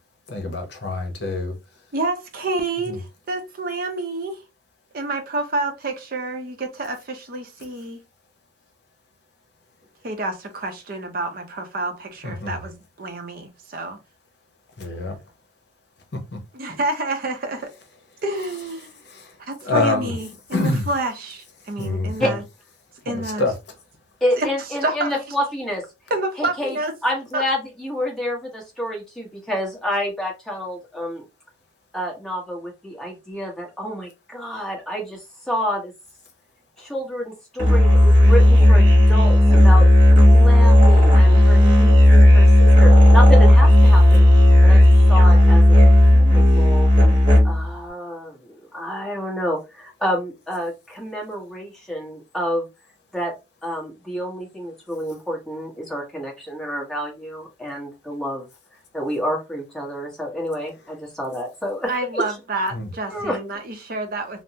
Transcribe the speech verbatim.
think about trying to. Yes, Cade, mm. that's Lammy. In my profile picture, you get to officially see. Cade asked a question about my profile picture, mm-hmm. if that was Lammy, so. Yeah. That's Lammy um, in the flesh. I mean, in the in the stuff. In, in, in, in the fluffiness. In the fluffiness. Hey, Kate, I'm glad that you were there for the story too, because I back-channeled um, uh, Nava with the idea that, oh my God, I just saw this children's story that was written for adults about Lammy and her niece and her sister. Not that it has to happen, but I just saw it as a little, uh, I don't know, um, a commemoration of that. Um, the only thing that's really important is our connection and our value and the love that we are for each other. So anyway, I just saw that. So I love that, Jesse, and that you shared that with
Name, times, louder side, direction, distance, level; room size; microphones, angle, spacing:
voice 1, 0.3-1.5 2.9-3.0 12.2-12.5 14.8-15.2 16.1-16.4 19.0-19.3 19.6-20.1 20.5-20.9 21.8-22.4 23.1-23.5 62.7-62.9, left 2 dB, 60° left, 0.8 m, -26 dB
voice 2, 1.9-4.4 4.9-8.0 10.0-14.0 16.5-17.7 18.2-19.0 19.4-22.4 23.1-23.5 24.3-24.5 24.8-25.1 26.1-26.9 27.3-27.4 61.9-64.4, right 2 dB, 45° right, 0.5 m, -28 dB
voice 3, 24.2-25.8 26.4-26.7 27.0-31.2 31.9-35.2 35.4-35.9 36.8-39.9 40.3-44.2 44.6-44.8 45.1-45.8 46.1-46.9 47.4-52.7 53.1-53.3 53.6-58.4 58.9-62.2 63.1-63.4, equal, 5° left, 1.0 m, -28 dB
Musical instrument, 37.6-47.7, left 1 dB, 25° right, 1.1 m, -12 dB
3.4 x 2.0 x 2.7 m
head